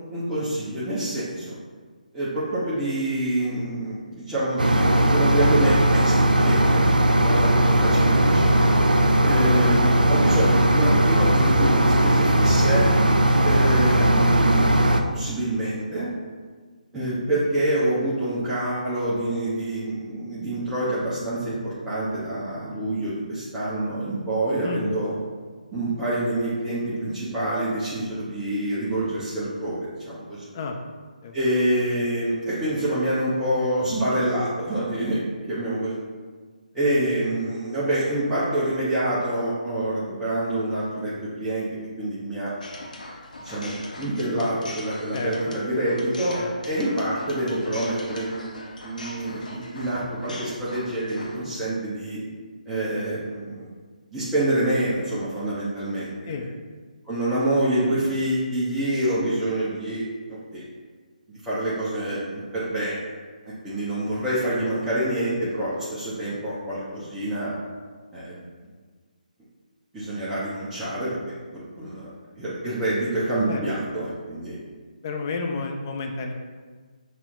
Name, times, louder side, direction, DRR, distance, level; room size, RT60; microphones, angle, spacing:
voice 1, 0.0-1.6 2.1-8.4 9.2-12.9 13.4-14.8 15.1-16.1 16.9-25.1 25.7-29.8 30.1-30.5 31.3-35.2 35.5-35.9 36.7-41.7 42.0-42.5 43.4-46.4 46.6-48.5 48.8-52.2 52.7-53.7 54.1-56.3 57.1-60.0 60.3-60.6 61.4-63.0 63.6-67.5 68.1-68.4 69.9-71.2 71.5-72.1 72.4-74.6, right 1 dB, 10° right, -10 dB, 0.6 m, -26 dB
wall fan small switch on off ventilaton motor, 4.6-15.0, right 1 dB, 80° right, 0.4 m, -18 dB
voice 2, 31.2-31.6 36.7-37.0 45.1-45.9 46.3-46.8 56.3-56.5 73.5-73.6 75.0-76.3, left 3 dB, 30° left, 2 dB, 0.4 m, -32 dB
sound 1, 42.6-51.6, left 1 dB, 70° left, 0.7 m, -41 dB
5.6 x 2.0 x 3.6 m, 1.5 s
figure-of-eight pair, 145°, 5 cm